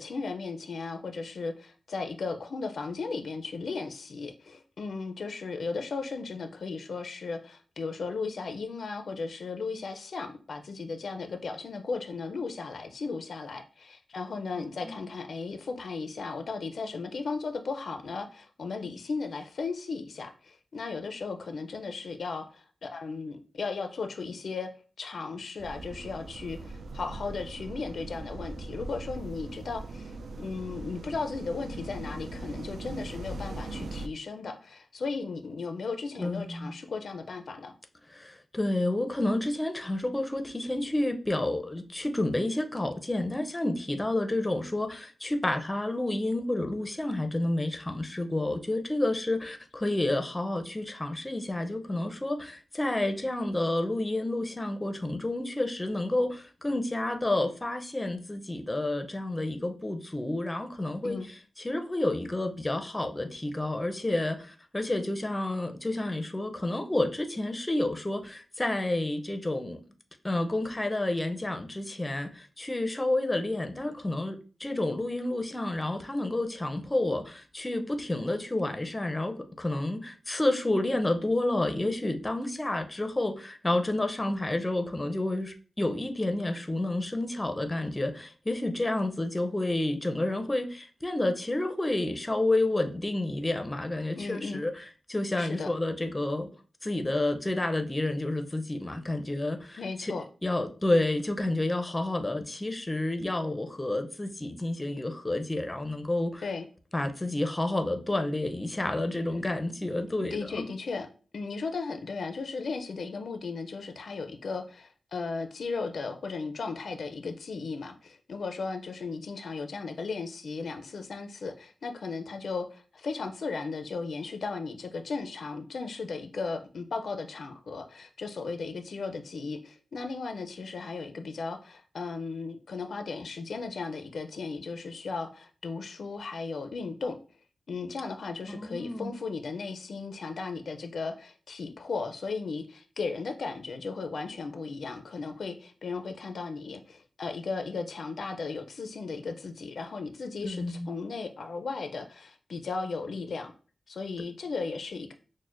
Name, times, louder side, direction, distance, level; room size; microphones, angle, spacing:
voice 1, 0.0-24.7 25.0-37.8 61.0-61.3 94.2-94.6 95.4-95.7 99.8-100.2 106.4-106.7 110.2-111.1 111.3-137.2 137.7-153.5 153.9-155.1, left 4 dB, 70° left, 0.4 m, -36 dB
voice 2, 14.5-15.0 36.2-36.7 38.1-61.2 61.6-69.8 70.2-96.5 96.8-100.1 100.4-106.4 106.9-110.6 138.5-139.1 150.4-150.9, left 1 dB, 20° left, 0.5 m, -30 dB
sound 1, 25.6-34.1, right 2 dB, 80° right, 0.3 m, -40 dB
6.0 x 2.1 x 2.5 m
cardioid pair, 60°, 0 cm